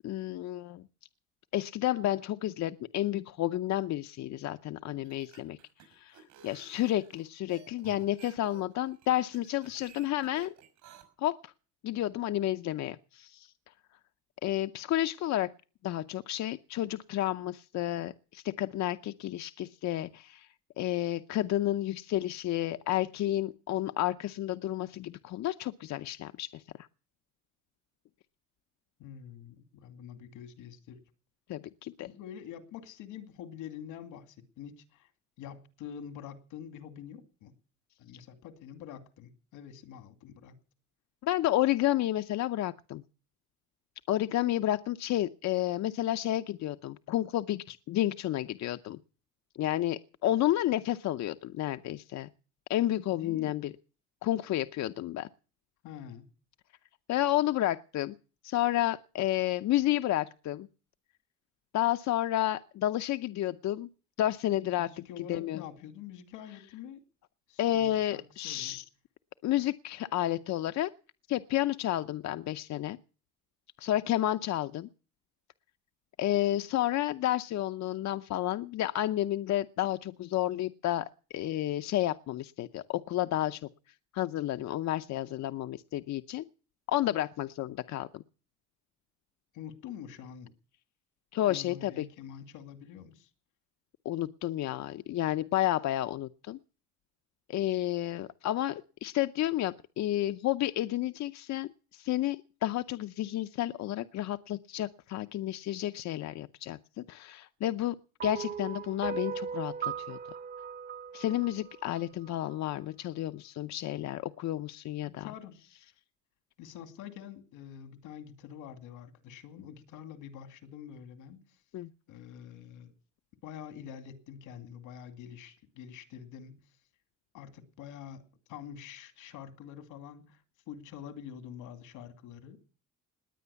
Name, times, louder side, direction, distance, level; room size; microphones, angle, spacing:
voice 1, 0.0-0.8 1.5-5.6 5.9-10.5 11.2-11.5 11.8-13.5 14.4-15.5 15.8-20.5 20.8-26.9 31.5-32.1 41.2-43.0 44.1-49.0 49.6-52.3 52.7-53.7 54.2-55.3 57.1-58.1 58.4-60.7 61.7-63.9 64.2-65.0 65.3-65.6 67.6-68.8 69.4-70.9 71.3-73.0 73.8-74.9 76.2-83.6 84.1-86.4 86.9-88.2 91.3-92.1 94.0-96.6 97.5-107.9 108.2-110.2 111.1-115.3 121.7-121.9, left 14 dB, 65° left, 0.7 m, -31 dB
sound 1, 4.9-11.0, right 8 dB, 80° right, 6.3 m, -55 dB
voice 2, 29.0-31.0 32.0-35.1 35.4-37.5 38.0-40.6 53.1-53.5 55.8-56.3 64.8-67.0 67.5-68.8 89.5-90.5 91.5-93.3 115.2-115.9 116.6-121.6 122.1-122.9 123.4-126.6 127.3-132.6, left 9 dB, 90° left, 2.5 m, -46 dB
sound 2, 108.2-112.5, right 7 dB, 30° right, 0.9 m, -38 dB
19.5 x 9.3 x 6.9 m
cardioid pair, 115°, 30 cm